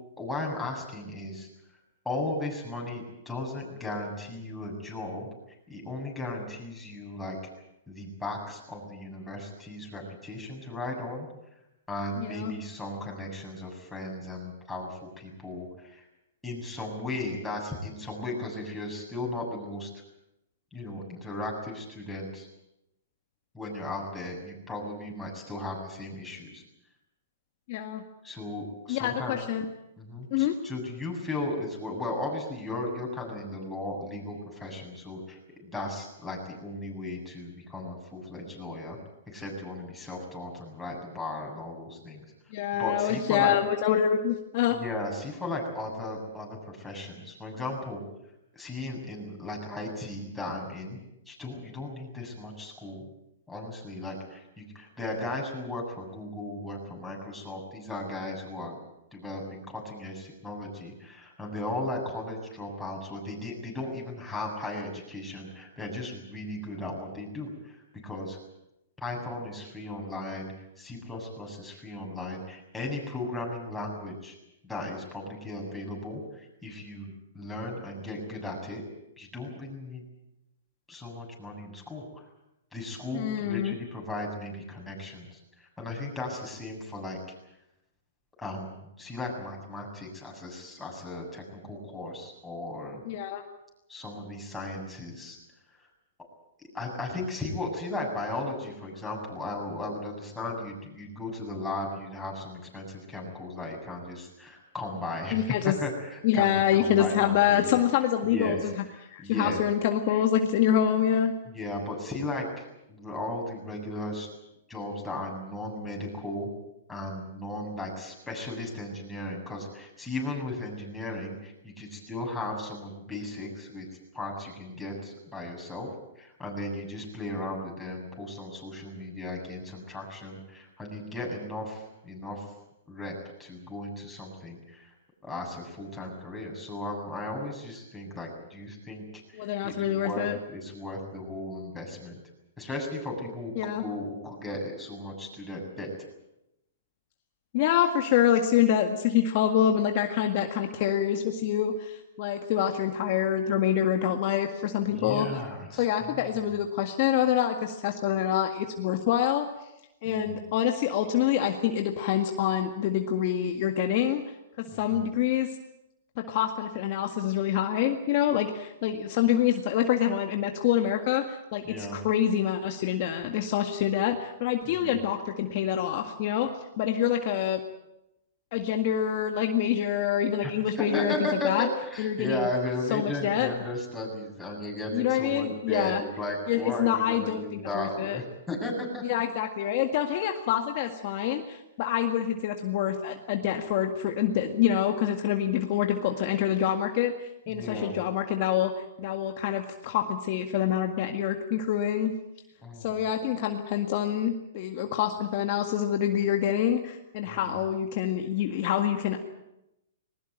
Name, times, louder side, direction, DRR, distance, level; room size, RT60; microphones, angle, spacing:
voice 1, 0.2-1.5 2.0-5.3 5.7-7.4 7.9-11.3 11.9-16.1 16.4-19.9 20.7-22.5 23.5-26.6 28.2-29.4 30.0-39.0 39.3-42.2 42.7-43.6 44.7-48.0 48.5-51.0 51.3-53.0 53.5-58.8 59.1-68.4 69.0-74.4 74.6-78.8 79.2-80.0 80.9-82.2 82.7-87.2 88.4-93.0 93.9-95.4 96.6-107.8 108.2-108.7 108.9-109.6 111.5-114.3 114.7-116.5 116.9-123.9 124.1-125.9 126.2-132.5 132.9-134.9 135.2-139.0 139.3-142.2 142.6-145.9 154.9-156.5 160.0-160.4 164.7-165.1 171.6-172.0 174.6-175.0 180.4-189.2 197.5-197.9 202.6-203.0 207.2-207.6, left 2 dB, 5° left, -1 dB, 7.5 m, -36 dB
voice 2, 12.2-12.5 27.7-28.0 28.9-29.6 30.3-30.5 42.5-44.8 83.1-83.8 93.1-93.4 105.3-105.7 106.2-108.8 109.1-111.3 139.3-140.4 143.6-143.8 147.5-155.3 155.8-159.4 160.0-164.2 164.6-165.5 166.2-176.5 176.8-177.6 178.5-181.7 182.0-182.5 182.9-183.5 184.9-186.0 186.5-188.2 189.0-198.7 199.0-202.1 202.8-209.2, left 10 dB, 45° left, 4 dB, 1.9 m, -26 dB
21.0 x 19.5 x 9.1 m, 0.87 s
hypercardioid pair, 150°, 0 cm